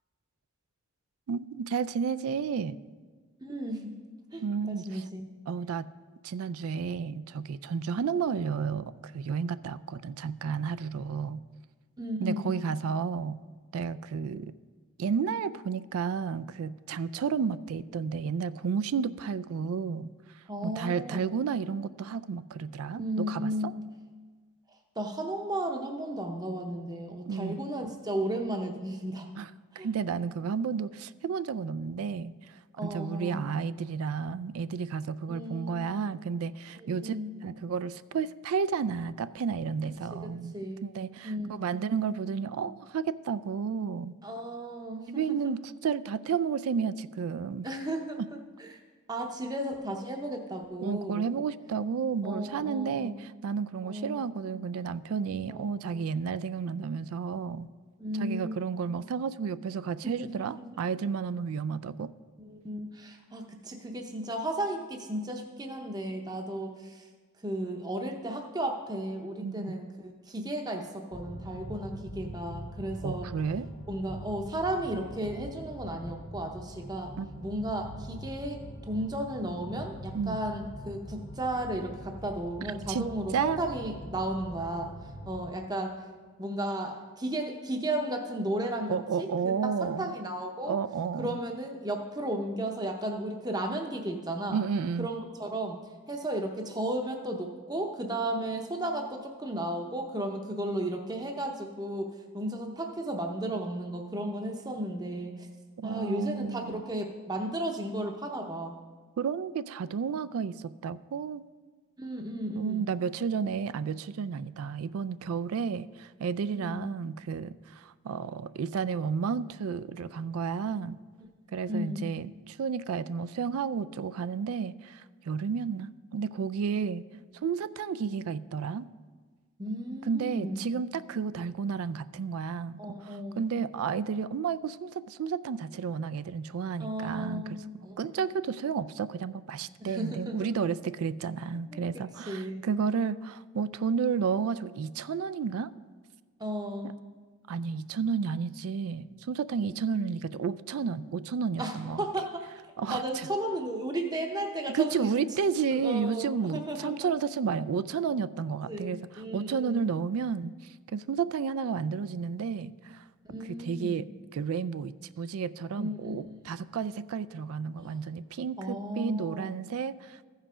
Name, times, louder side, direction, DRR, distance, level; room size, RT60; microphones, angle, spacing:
voice 1, 1.3-2.8 4.4-5.0 5.5-5.9 6.2-11.4 12.2-13.4 13.7-14.5 15.0-20.1 20.6-23.7 27.3-27.6 29.4-29.5 29.8-37.2 37.4-40.6 40.8-44.1 45.1-47.7 50.8-57.7 58.2-62.1 69.4-69.7 73.0-73.7 77.2-77.3 80.1-80.4 82.9-83.1 83.3-83.6 88.9-90.1 90.7-91.4 94.5-95.1 105.8-106.8 109.2-111.4 112.6-121.0 121.5-127.1 127.4-128.9 130.1-137.6 138.0-145.7 146.8-146.9 147.5-152.0 152.8-153.3 154.7-163.0 163.5-164.0 164.3-170.3, right 6 dB, 80° right, 16 dB, 0.3 m, -32 dB
voice 2, 3.4-3.9 4.3-5.2 12.0-12.5 20.5-21.3 22.9-23.7 25.0-29.3 29.7-29.9 32.8-33.5 35.3-35.9 36.8-37.3 40.1-40.9 41.2-41.8 44.2-45.0 45.4-45.5 47.6-48.4 49.1-51.2 52.2-53.1 53.8-54.2 54.5-54.6 55.5-55.7 55.9-56.0 58.0-58.6 60.0-60.7 62.4-67.0 67.4-73.3 73.9-77.1 77.4-78.6 78.9-84.9 85.3-86.0 86.4-89.5 89.8-90.8 91.2-94.6 95.0-95.8 96.1-105.5 105.8-108.8 112.0-112.8 116.6-116.9 121.7-122.0 129.6-130.6 132.8-133.4 136.8-138.0 139.8-140.5 141.7-142.6 146.4-146.9 151.6-152.4 152.9-155.1 155.7-157.1 158.7-159.8 163.2-164.0 165.8-166.2 167.8-168.0 168.6-169.5, right 1 dB, 20° right, 2 dB, 0.7 m, -34 dB
sound 1, 71.1-85.5, equal, 45° left, 1.0 m, -43 dB
14.5 x 5.6 x 4.9 m, 1.4 s
head